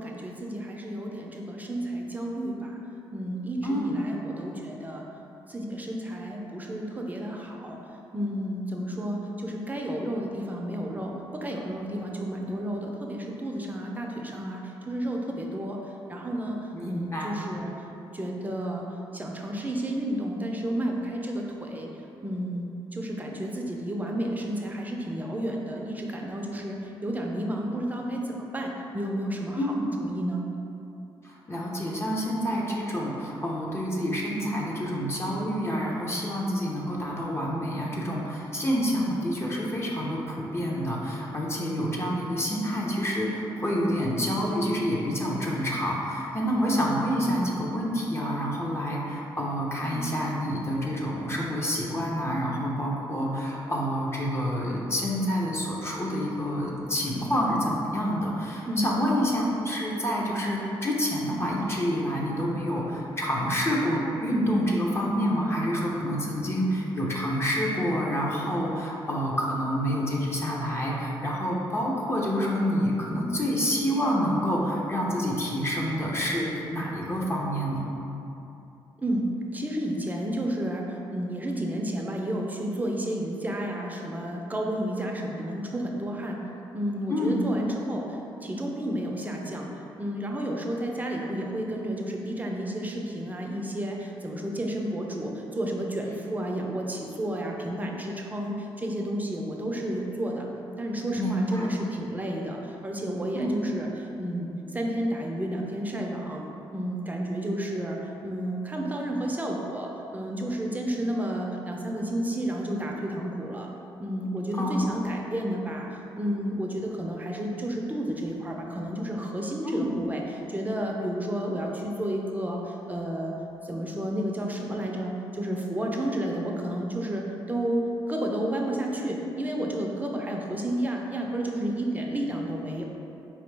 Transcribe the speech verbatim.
感觉自己还是有点这个身材焦虑吧。嗯，一直以来我都觉得自己的身材不是特别的好。嗯，怎么说，就是该有肉的地方没有肉，不该有肉的地方就蛮多肉的，特别是肚子上啊、大腿上啊，就是肉特别多。然后呢，嗯，就是觉得想尝试一些运动，但是又迈不开这个腿。嗯，就是感觉自己离完美的身材还是挺遥远的，一直感到就是有点迷茫，不知道该怎么办。你有没有什么好的主意呢？了解，像现在这种呃，对于自己身材的这种焦虑呀，然后希望自己能够达到完美呀，这种现象的确是非常的普遍的，而且有这样的一个心态，其实会有点焦虑，其实也比较正常。哎，那我想问一下几个问题啊，然后来呃看一下你的这种生活习惯呐、然后包括呃这个现在的所处的一个情况是怎么样的？我想问一下，是在就是之前的话，一直以来你都没有尝试过运动这个方面吗？还是说可能曾经有尝试过，然后呃可能没有坚持下来？然后包括就是说你可能最希望能够让自己提升的是哪一个方面呢？嗯，其实以前就是，嗯，也是几年前吧，也有去做一些瑜伽呀，什么高温瑜伽什么的，能出很多汗。嗯，我觉得做完之后体重并没有下降。嗯，然后有时候在家里头也会跟着就是 B 站的一些视频啊，一些怎么说健身博主做什么卷腹啊、仰卧起坐呀、平板支撑这些东西，我都是有做的。但是说实话，真的是明白。挺累的，而且我也就嗯是，嗯，三天打鱼两天晒网。嗯，感觉就是嗯看不到任何效果。嗯，就是坚持那么两三个星期，然后就打退堂鼓了。嗯，我觉得最想改哦。变的吧，嗯，我觉得可能还是就是肚子这一块儿吧，可能就是核心这个部位。觉得比如说我要去做一个呃怎么说那个叫什么来着，就是俯卧撑之类的，我可能就是都胳膊都弯不下去，因为我这个胳膊还有核心压压根儿就是一点力量都没有。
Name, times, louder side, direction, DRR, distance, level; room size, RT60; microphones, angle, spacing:
voice 1, 0.0-2.8 3.1-5.1 5.5-7.8 8.1-15.8 16.1-16.6 16.8-17.7 18.1-18.9 19.1-21.9 22.2-30.4 58.7-58.9 79.0-86.4 86.7-89.7 90.0-100.5 100.8-106.4 106.7-113.7 114.0-123.3 123.6-127.8 128.1-132.9, right 1 dB, 15° right, 0 dB, 0.6 m, -31 dB
voice 2, 3.6-4.0 16.7-17.4 29.5-29.9 31.2-77.8 87.1-87.4 101.2-101.7 103.3-103.6 114.5-114.9 119.6-119.9, equal, 25° left, -3 dB, 0.7 m, -28 dB
4.1 x 3.0 x 3.3 m, 2.8 s
cardioid pair, 75°, 10 cm